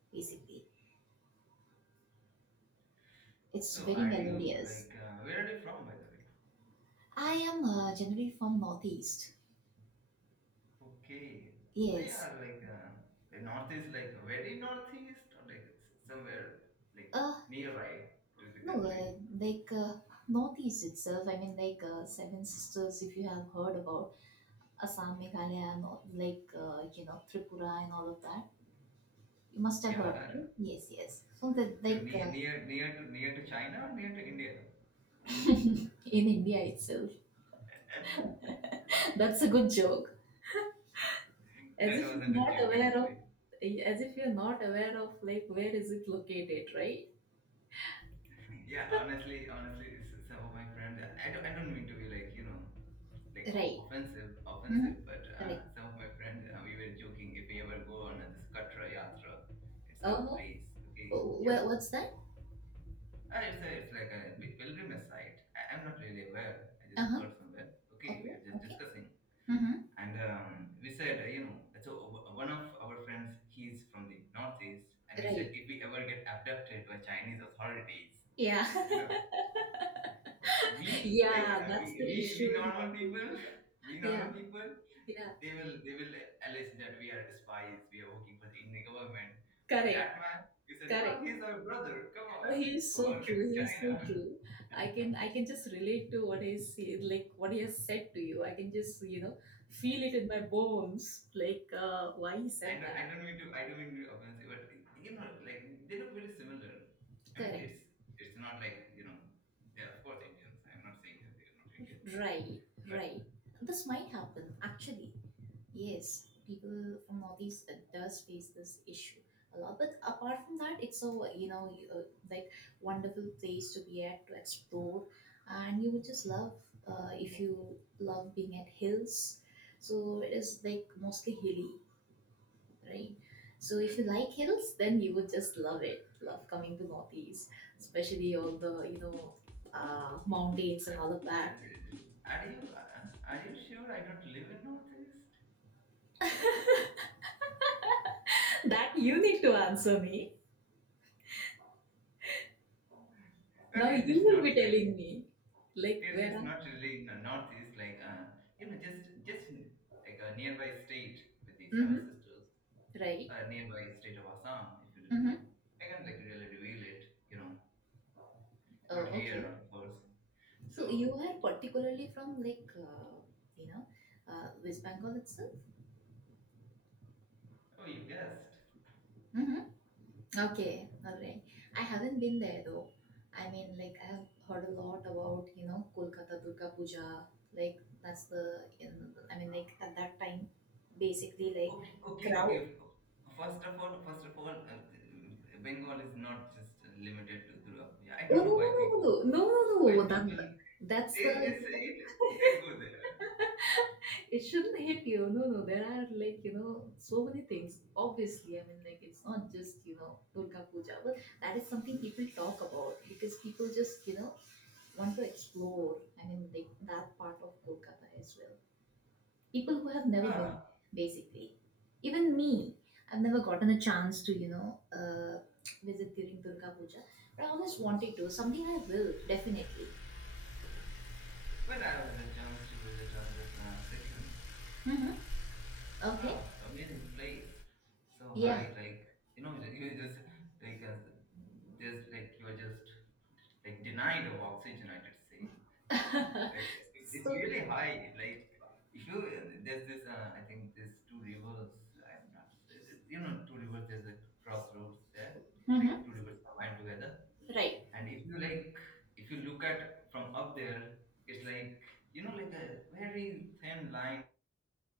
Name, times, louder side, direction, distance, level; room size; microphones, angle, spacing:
voice 1, 0.1-0.6 3.5-4.8 7.2-9.3 11.7-12.2 17.1-17.5 18.6-24.4 24.8-28.5 29.5-31.1 31.4-32.3 35.2-37.2 38.0-40.1 40.4-41.3 41.8-43.1 43.6-47.0 47.7-48.0 48.9-49.0 53.4-53.8 54.7-54.9 55.4-55.6 60.0-60.4 61.1-62.2 67.0-67.3 68.1-68.6 69.5-69.9 75.2-75.5 78.4-83.1 83.8-84.3 85.1-85.4 89.7-90.0 90.9-91.1 92.4-103.1 107.4-107.6 111.8-112.6 112.8-113.2 113.6-115.1 115.7-116.2 116.5-119.1 119.5-122.0 122.3-126.5 126.9-131.7 132.8-139.3 139.7-141.5 146.2-150.3 151.2-151.7 152.2-152.5 152.9-153.0 153.6-155.3 155.8-156.5 159.9-160.0 161.7-162.2 162.9-163.3 165.1-165.5 168.2-168.3 168.9-169.4 170.6-173.2 173.6-173.8 174.3-175.5 179.3-179.7 180.3-182.9 183.3-187.3 187.5-187.8 188.0-190.5 190.9-191.7 192.2-192.6 198.3-200.4 200.9-201.5 202.0-202.6 203.0-218.6 219.5-220.6 220.9-221.5 222.0-222.7 223.1-225.4 225.6-229.9 234.8-235.3 236.0-236.4 238.3-238.6 241.4-241.8 245.4-246.8 247.2-247.4 255.7-256.0 257.5-257.9, right 3 dB, 60° right, 0.6 m, -36 dB
voice 2, 3.7-6.3 10.8-11.7 12.0-17.1 17.5-19.1 22.4-22.6 29.9-30.5 31.9-34.8 35.2-35.4 37.7-38.4 38.8-39.0 41.5-43.1 48.3-52.8 53.3-59.5 59.9-60.6 61.0-61.2 61.4-61.6 63.3-69.2 70.0-78.2 78.9-79.1 80.7-85.1 85.4-89.4 89.8-92.6 92.9-94.2 94.7-95.1 102.6-106.9 107.3-107.8 108.2-109.4 109.8-112.0 112.8-113.2 117.8-117.9 133.8-134.0 140.9-141.0 141.3-145.3 152.9-154.7 156.0-162.3 163.3-165.4 165.8-167.7 168.9-171.2 177.7-179.0 191.7-192.9 193.3-198.9 199.9-200.7 201.1-202.1 202.4-203.3 220.2-220.7 231.4-234.5 236.2-237.6 238.2-241.3 241.8-243.0 243.4-245.5 246.5-248.6 248.9-255.5 255.8-257.3 257.9-264.2, right 2 dB, 45° right, 1.0 m, -45 dB
sound 1, 48.0-63.9, equal, 15° left, 1.4 m, -53 dB
sound 2, 138.1-143.5, equal, 10° right, 0.4 m, -52 dB
sound 3, 228.2-237.6, left 1 dB, 85° left, 0.8 m, -45 dB
3.0 x 2.8 x 3.2 m
head